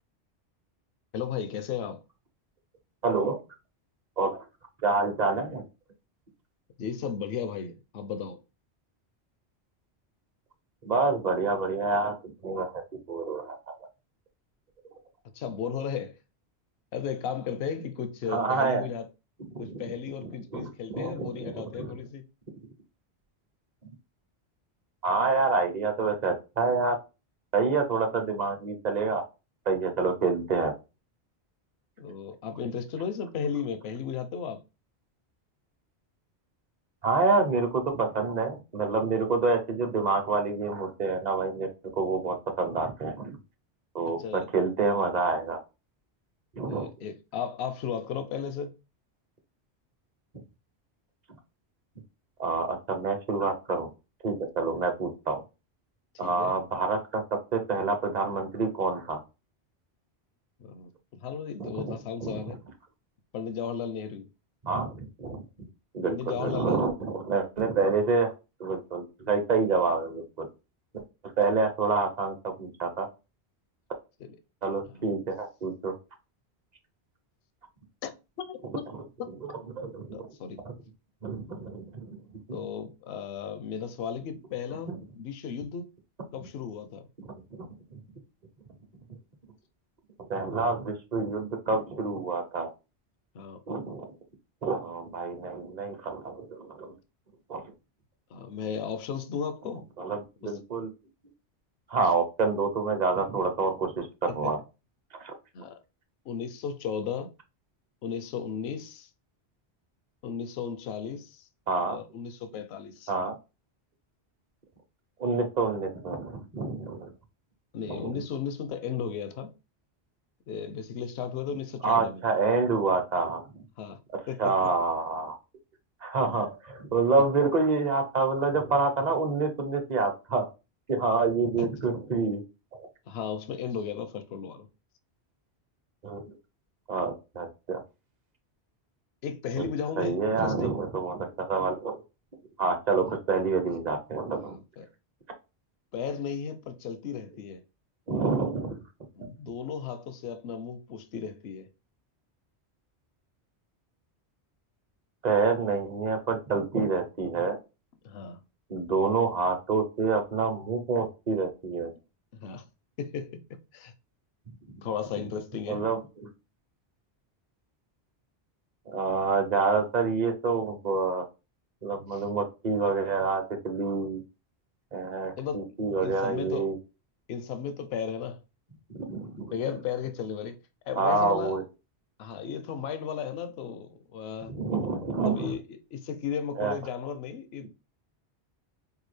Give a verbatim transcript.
Hello भाई, कैसे हैं आप? हेलो। और क्या हाल चाल है? जी सब बढ़िया भाई। आप बताओ। बस बढ़िया बढ़िया यार, कुछ नहीं, बस ऐसे बोर हो रहा था। अच्छा, बोर हो रहे हैं? अरे तो एक काम करते हैं कि कुछ हाँ हाँ पहेली बुझा यार। कुछ पहेली और कुछ क्विज खेलते हैं, बोरिंग हटाते हैं थोड़ी सी। हाँ यार, आइडिया तो वैसे अच्छा है यार। सही है, थोड़ा सा दिमाग भी चलेगा। सही है, चलो खेलते हैं। तो आप इंटरेस्टेड हो इस सब पहेली में? पहेली बुझाते हो आप? हाँ यार, मेरे को तो पसंद है। मतलब मेरे को तो ऐसे जो दिमाग वाले गेम होते हैं ना भाई, मेरे को वो बहुत पसंद आते हैं। तो अच्छा, बस खेलते हैं, मजा आएगा। तो एक आप आप शुरुआत करो पहले से। आ, अच्छा, मैं शुरुआत करूँ? ठीक है, चलो मैं पूछता हूँ। ठीक है। आ, भारत का सबसे पहला प्रधानमंत्री कौन था? हाँ भाई, तो बहुत आसान सवाल है। पंडित जवाहरलाल नेहरू। हाँ, पंडित बिल्कुल जवाहरलाल नेहरू। बिल्कुल, मैंने पहले से बिल्कुल सही सही जवाब है, बिल्कुल। तो पहले थोड़ा आसान सा पूछा था। चलिए। चलो हाँ। ठीक है, पूछो। सॉरी। तो अ, मेरा सवाल है कि पहला विश्व युद्ध कब शुरू हुआ था? पहला विश्व युद्ध कब शुरू हुआ था? हाँ। हाँ, भाई नहीं नहीं पता मुझे। हाँ, मैं ऑप्शंस दूं आपको? मतलब उस बिल्कुल। हाँ, ऑप्शन दो तो मैं ज्यादा थोड़ा सा और कोशिश करूंगा। हाँ, उन्नीस सौ चौदह, उन्नीस सौ उन्नीस, उन्नीस सौ उनचालीस हाँ और उन्नीस सौ पैंतालीस। हाँ, उन्नीस सौ उन्नीस में। नहीं, उन्नीस सौ उन्नीस में तो एंड हो गया था। बेसिकली स्टार्ट हुआ था उन्नीस सौ हाँ, चौदह में। अच्छा एंड हुआ था। हाँ। अच्छा। हाँ, मतलब मेरे को ये याद था, मतलब जब पढ़ा था ना उन्नीस उन्नीस याद था कि हाँ ये डेट कुछ थी। हाँ, उसमें एंड हो गया था फर्स्ट वर्ल्ड वॉर। अच्छा अच्छा। एक पहेली बुझाऊं मैं, सही है यार, इंटरेस्टिंग। तुमने तो बहुत अच्छा सवाल पूछा। हाँ चलो, कुछ पहली वाली बुझाते हैं हाँ, चलो। प- पैर नहीं है पर चलती रहती है, दोनों हाथों से अपना मुंह पूछती रहती है। पैर नहीं है पर चलती रहती है, हाँ। दोनों हाथों से अपना मुंह पोंछती रहती है। हाँ। थोड़ा सा इंटरेस्टिंग है। मतलब आ, ज्यादातर ये तो आ, मतलब मधुमक्खी वगैरह, तितली, आ, ये बस, चींटी इन वगैरह सब में तो ये। इन सब में तो पैर है ना, बगैर पैर के चलने वाली। ए, मैं ऐसा हाँ वाला। वो। हाँ, ये थोड़ा माइंड वाला है ना, तो अ, मतलब ये इससे कीड़े मकोड़े जानवर नहीं, ये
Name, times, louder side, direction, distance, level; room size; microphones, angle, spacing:
voice 1, 1.1-2.0 6.8-8.4 15.3-16.1 16.9-19.1 19.6-22.2 32.0-34.6 44.2-44.5 46.6-48.7 56.2-56.6 60.6-60.9 61.2-62.6 63.3-64.3 66.0-66.9 74.2-74.4 74.9-75.1 78.0-78.1 78.4-78.8 79.2-79.3 80.1-80.6 82.5-85.9 86.3-87.1 93.3-93.6 98.3-99.9 100.4-100.5 104.3-104.5 105.5-105.8 106.3-107.3 108.0-109.1 110.2-111.5 111.8-113.1 117.7-119.5 120.5-122.2 123.8-124.0 124.3-124.5 126.2-126.5 131.6-131.7 133.1-134.7 139.2-140.7 144.4-144.9 145.9-147.6 149.1-151.7 158.0-158.4 162.4-162.7 163.0-163.4 163.7-163.9 164.8-165.8 172.1-172.2 175.4-175.7 176.0-176.7 177.3-178.4 179.4-180.6 180.9-181.6 182.2-184.5 185.2-187.7, left 7 dB, 75° left, 0.8 m, -35 dB
voice 2, 3.0-3.4 4.2-4.4 4.8-5.6 10.8-12.2 12.4-12.8 13.1-13.7 18.3-18.9 19.5-19.9 20.5-21.9 25.0-27.0 27.5-29.2 29.7-30.7 37.0-43.4 43.9-45.6 46.6-46.9 52.4-53.9 54.2-55.4 56.2-57.2 57.5-59.2 61.6-62.4 64.6-65.4 65.9-68.3 68.6-70.5 71.4-73.1 74.6-75.9 79.7-80.1 80.6-80.7 81.2-82.1 82.5-82.6 84.9-85.0 87.6-87.7 87.9-88.0 90.3-92.7 93.7-94.1 94.6-96.9 97.5-97.6 100.0-100.9 101.9-104.6 105.2-105.3 111.7-112.0 113.1-113.3 115.2-117.1 117.9-118.2 121.8-123.4 124.1-125.4 126.0-130.5 130.9-132.4 136.0-136.2 136.9-137.8 139.6-139.7 140.0-142.0 142.6-144.6 148.1-148.8 149.2-149.3 155.2-157.6 158.7-161.9 165.7-166.3 168.9-171.2 171.8-174.2 174.9-176.8 178.9-179.4 181.0-181.6 184.5-185.5 186.6-186.8, right 4 dB, 45° right, 0.9 m, -27 dB
4.8 x 2.3 x 3.2 m
omnidirectional pair, 1.1 m